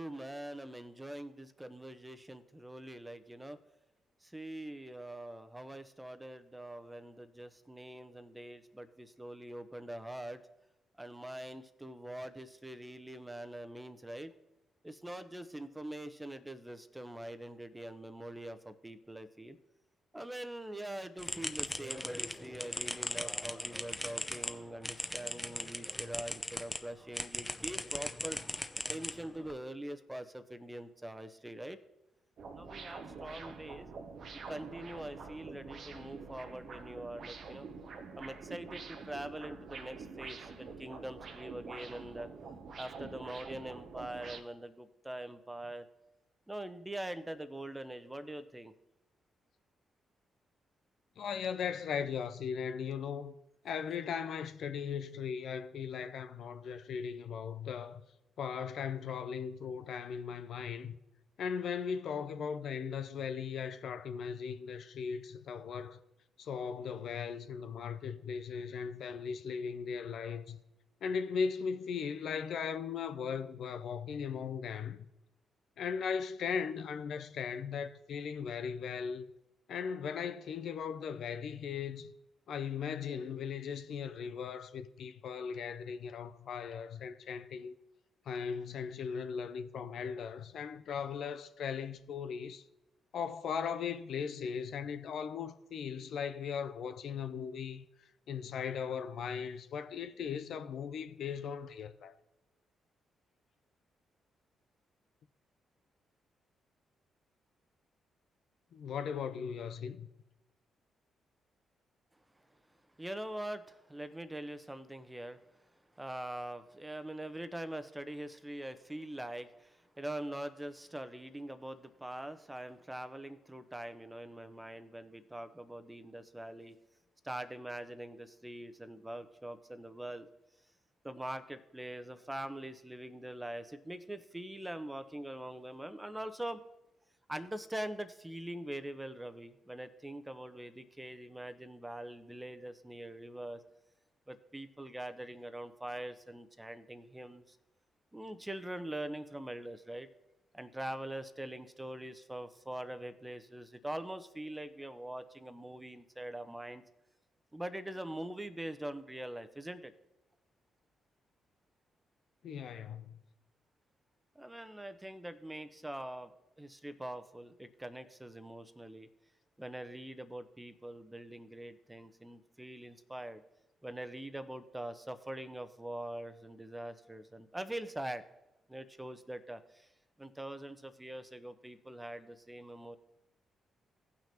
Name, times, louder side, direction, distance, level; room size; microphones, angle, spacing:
voice 1, 0.0-3.6 4.2-10.4 11.0-14.3 14.8-19.6 20.1-28.4 28.9-31.8 32.5-33.9 34.5-37.7 38.1-42.3 42.8-45.9 46.5-48.7 113.0-115.4 116.0-126.8 127.2-130.3 131.0-136.6 137.3-143.6 144.3-147.6 148.1-150.1 150.5-156.8 157.5-159.9 164.3-166.3 166.6-169.1 169.6-173.4 173.8-178.2 178.7-179.9 180.2-183.0, right 1 dB, 15° right, 0.9 m, -43 dB
sound 1, 21.2-26.8 27.1-29.5, left 1 dB, 10° left, 0.8 m, -39 dB
sound 2, 32.4-44.4, right 4 dB, 55° right, 0.8 m, -47 dB
voice 2, 51.2-53.4 53.6-58.0 58.4-61.0 61.4-66.0 66.4-70.6 71.0-75.1 75.8-79.2 79.7-82.1 82.5-87.7 88.3-92.6 93.1-97.8 98.3-102.2 108.7-110.1 162.4-163.1, left 6 dB, 65° left, 0.5 m, -38 dB
18.0 x 6.0 x 2.9 m
hypercardioid pair, 40°, 0 cm